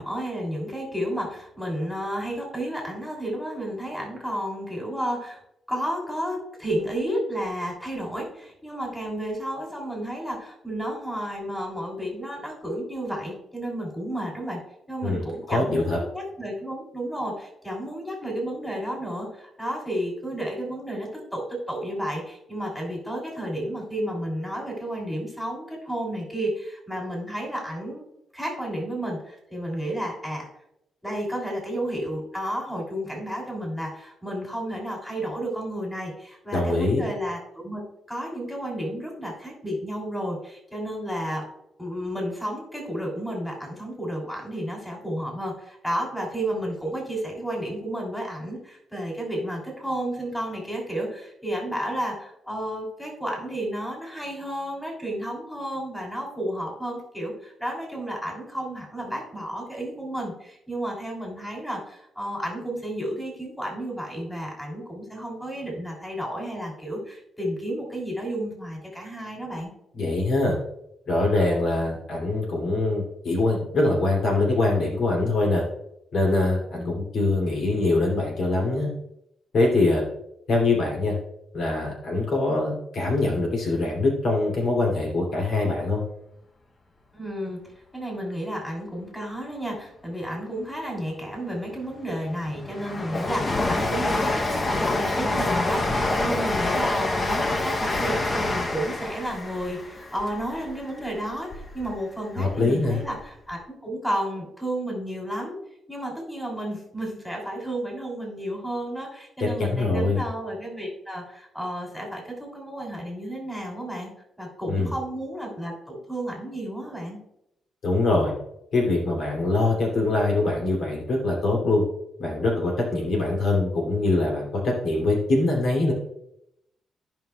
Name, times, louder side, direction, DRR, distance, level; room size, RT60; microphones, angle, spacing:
voice 1, 0.0-5.4 5.7-14.6 14.9-28.0 28.3-30.5 31.0-37.8 38.1-41.5 41.8-69.7 76.7-76.9 87.1-87.6 87.9-105.6 105.9-114.1 114.4-117.2, equal, 5° left, -1 dB, 2.8 m, -32 dB
voice 2, 15.0-16.0 36.5-37.0 70.0-70.6 71.1-75.6 76.1-78.9 79.5-80.0 80.5-81.1 81.5-86.0 102.4-103.0 109.4-110.2 114.7-114.9 117.8-118.3 118.7-121.8 122.2-125.9, left 2 dB, 70° left, -1 dB, 2.8 m, -23 dB
Train, 91.7-101.9 102.3-103.3 103.5-103.6, left 2 dB, 30° left, 0.8 m, -27 dB
15.0 x 5.4 x 2.3 m, 0.79 s
cardioid pair, 105°, 0 cm